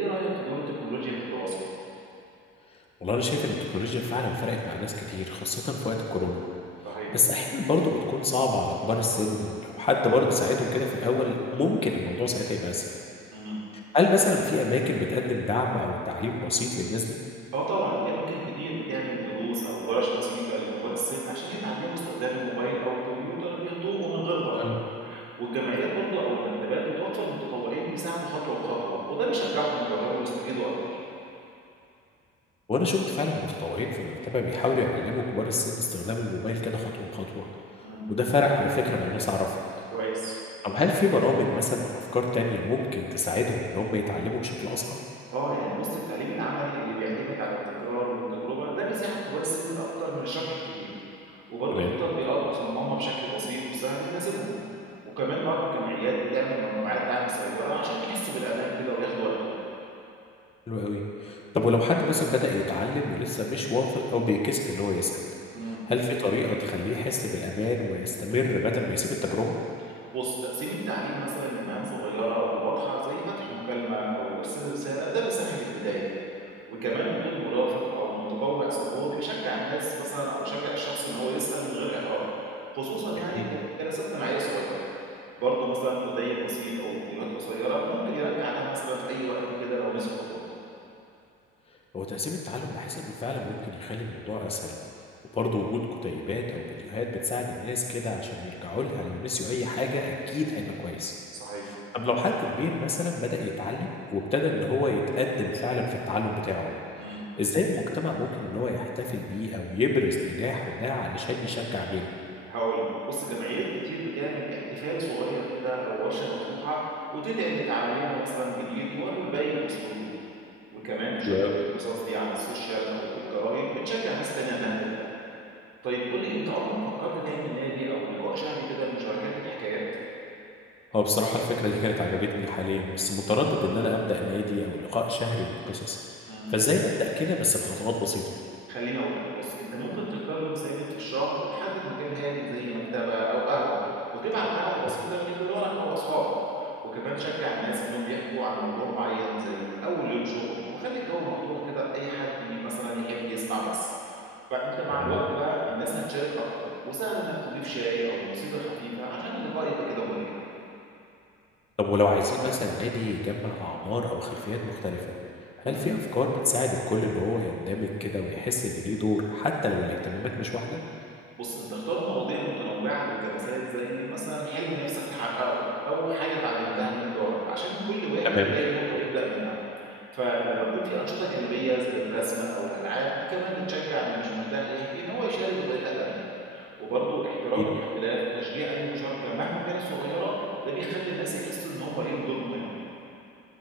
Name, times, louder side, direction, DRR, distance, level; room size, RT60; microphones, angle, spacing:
voice 1, 0.0-1.6 6.8-7.1 13.3-13.6 17.5-24.6 25.0-31.0 37.8-38.0 39.9-40.3 45.3-50.9 51.5-54.6 55.2-59.6 65.5-65.8 70.1-76.1 76.7-82.2 82.7-84.8 85.4-90.4 101.4-101.7 107.0-107.2 112.5-116.8 117.1-120.1 120.7-125.1 125.8-129.8 136.3-136.5 138.7-146.3 146.6-160.4 165.6-165.9 171.4-186.2 186.5-192.6, right 2 dB, 85° right, -4 dB, 3.9 m, -30 dB
voice 2, 3.0-6.4 7.1-12.9 13.9-17.2 24.5-24.7 32.7-37.4 37.7-39.6 40.6-45.0 51.7-51.9 60.7-65.2 65.6-69.5 83.3-83.4 91.9-94.7 95.3-101.1 101.6-106.7 107.2-112.1 121.2-121.5 130.9-136.0 136.2-138.2 155.0-155.2 161.8-165.1 165.6-170.8 178.2-178.5 187.5-187.6, left 3 dB, 30° left, 1 dB, 1.6 m, -27 dB
16.0 x 12.0 x 4.0 m, 2.6 s
cardioid pair, 125°, 21 cm